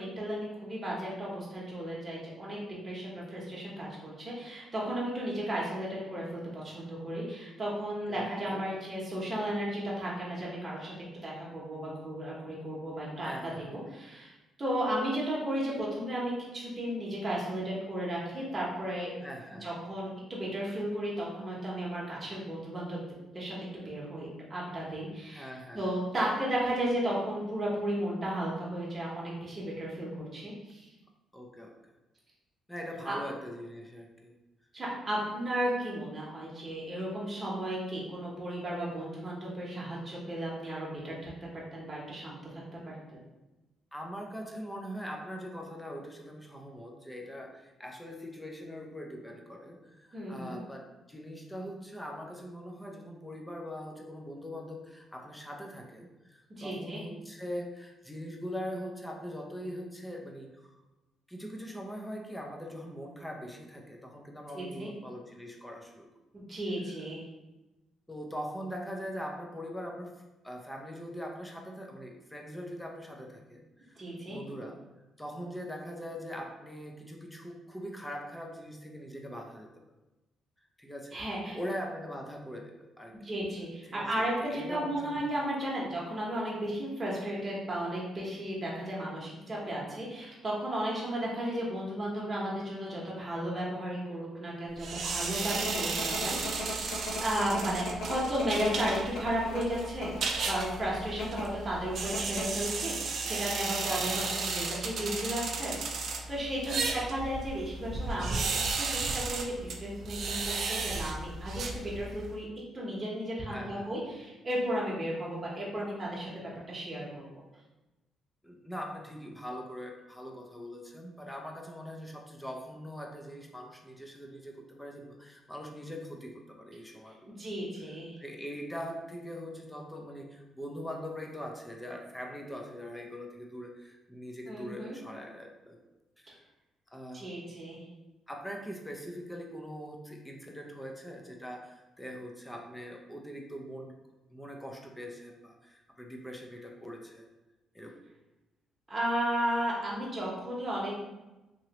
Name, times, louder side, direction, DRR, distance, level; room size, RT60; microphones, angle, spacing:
voice 1, 0.0-14.3 14.6-19.1 19.6-23.0 23.3-25.5 25.7-30.9 33.1-33.2 34.7-43.2 50.1-50.6 56.6-57.0 64.5-64.9 66.3-67.3 74.0-74.4 81.1-81.6 83.2-96.9 97.2-106.0 106.3-108.4 108.8-112.5 112.7-117.3 127.3-128.2 134.5-135.0 137.1-137.8 148.9-151.0, right 1 dB, 25° right, -5 dB, 1.0 m, -34 dB
voice 2, 8.1-8.6 13.1-13.8 19.2-19.7 25.3-25.8 31.3-31.7 32.7-34.3 43.9-60.7 61.3-66.1 68.1-70.2 70.4-74.0 74.3-74.8 75.2-79.7 80.8-81.2 81.5-83.2 83.9-85.1 103.9-104.3 106.7-107.0 113.5-113.9 118.4-127.4 128.2-135.8 136.2-136.5 136.9-137.3 138.3-143.9 144.3-147.3 147.7-148.0, equal, 10° left, 1 dB, 0.5 m, -42 dB
sound 1, 94.8-112.3, right 4 dB, 60° right, 0.4 m, -34 dB
sound 2, 94.9-100.3 101.0-101.4 101.8-101.9 102.1-102.6, left 2 dB, 80° left, 0.6 m, -37 dB
2.9 x 2.8 x 2.9 m, 1.1 s
cardioid pair, 90°, 0 cm